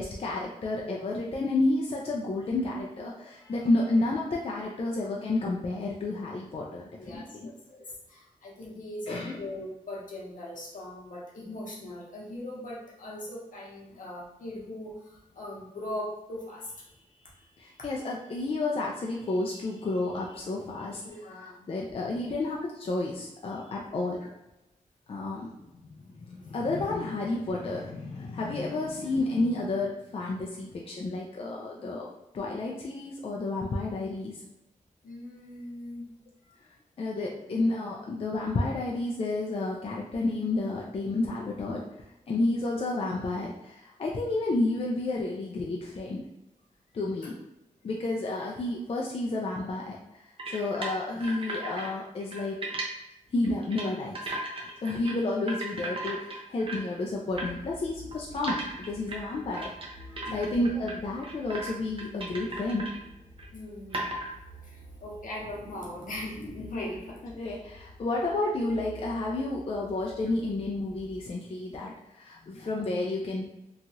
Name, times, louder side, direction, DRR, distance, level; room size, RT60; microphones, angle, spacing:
voice 1, 0.0-7.5 9.1-9.4 17.6-21.0 21.7-24.2 25.1-25.5 25.8-32.1 32.3-34.4 37.0-41.8 42.3-46.2 46.9-47.3 47.8-50.2 50.5-52.6 53.3-54.2 54.6-59.7 60.3-62.9 67.2-73.5, left 2 dB, 45° left, -2 dB, 0.4 m, -31 dB
voice 2, 7.0-16.7 21.0-21.7 25.1-25.3 35.0-36.1 42.8-42.9 47.8-48.0 60.1-60.7 63.5-64.2 64.6-67.6 68.2-68.4 72.6-72.8, left 1 dB, 70° left, -3 dB, 0.8 m, -40 dB
sound 1, 50.4-51.9 52.2-52.9 53.4-53.9 54.1-55.1 55.4-56.9 57.4-57.5 58.1-61.0 61.2-61.7 62.0-63.0 63.4-63.5 63.9-64.3, right 2 dB, 40° right, 0.7 m, -36 dB
cordar musica, 57.3-71.3, left 1 dB, 70° right, 1.3 m, -50 dB
2.9 x 2.3 x 2.7 m, 0.91 s
wide cardioid pair, 90°, 14 cm